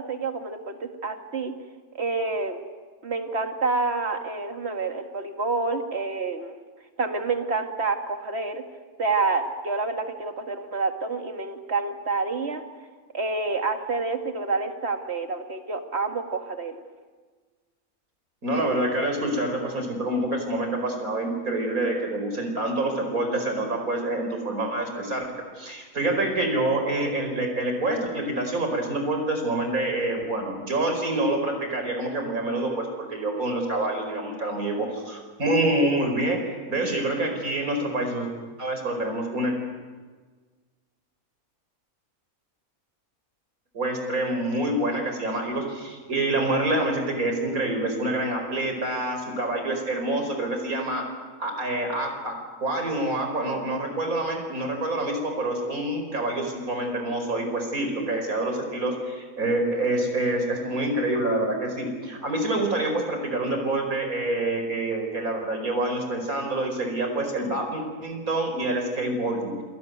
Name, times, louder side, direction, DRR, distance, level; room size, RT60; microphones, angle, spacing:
voice 1, 0.0-1.5 1.9-2.6 3.0-6.5 7.0-8.6 9.0-12.6 13.1-16.8, right 3 dB, 45° right, 5 dB, 2.3 m, -28 dB
voice 2, 18.4-25.3 25.6-36.4 36.7-38.3 38.6-39.5 43.7-51.0 51.4-52.3 52.6-69.6, right 1 dB, 70° right, 4 dB, 5.3 m, -27 dB
27.5 x 19.0 x 9.5 m, 1.4 s
omnidirectional pair, 1.5 m